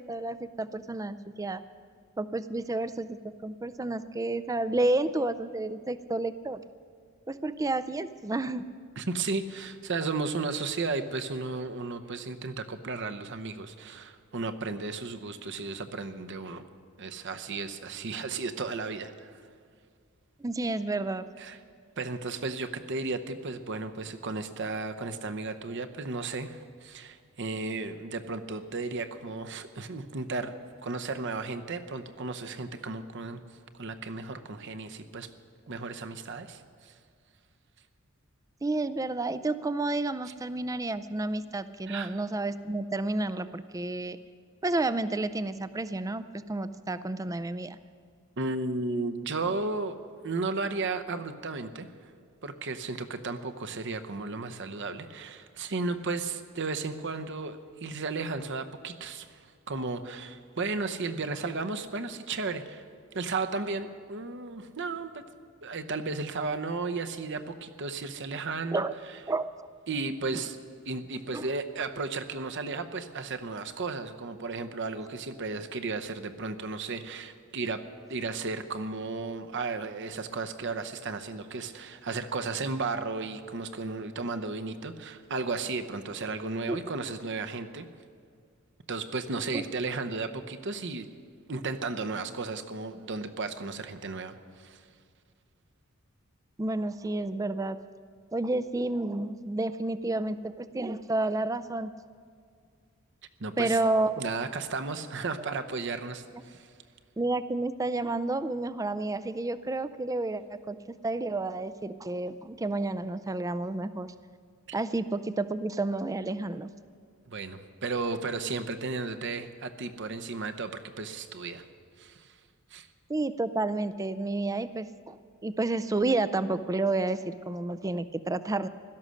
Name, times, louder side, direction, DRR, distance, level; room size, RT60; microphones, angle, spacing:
voice 1, 0.0-1.6 2.2-6.6 7.3-8.7 20.4-21.2 38.6-44.2 44.6-47.8 68.7-68.9 69.3-69.7 71.3-71.5 86.7-86.8 89.5-89.6 96.6-97.8 98.3-101.9 103.6-104.2 107.2-110.8 111.0-114.1 114.7-116.7 123.1-125.2 125.4-128.7, right 2 dB, 15° right, 14 dB, 0.4 m, -30 dB
voice 2, 9.0-16.6 17.0-19.4 21.4-21.6 22.0-30.5 30.8-33.4 33.7-35.3 35.7-36.9 41.9-42.1 48.4-50.0 50.2-51.9 52.4-62.8 63.1-65.2 65.6-68.8 69.9-70.6 70.8-77.8 78.1-87.9 88.9-91.1 91.5-94.8 103.4-103.8 104.2-106.7 117.3-121.6 122.0-122.3 122.7-122.9, right 3 dB, 55° right, 9 dB, 0.9 m, -34 dB
16.5 x 12.5 x 6.5 m, 2.2 s
head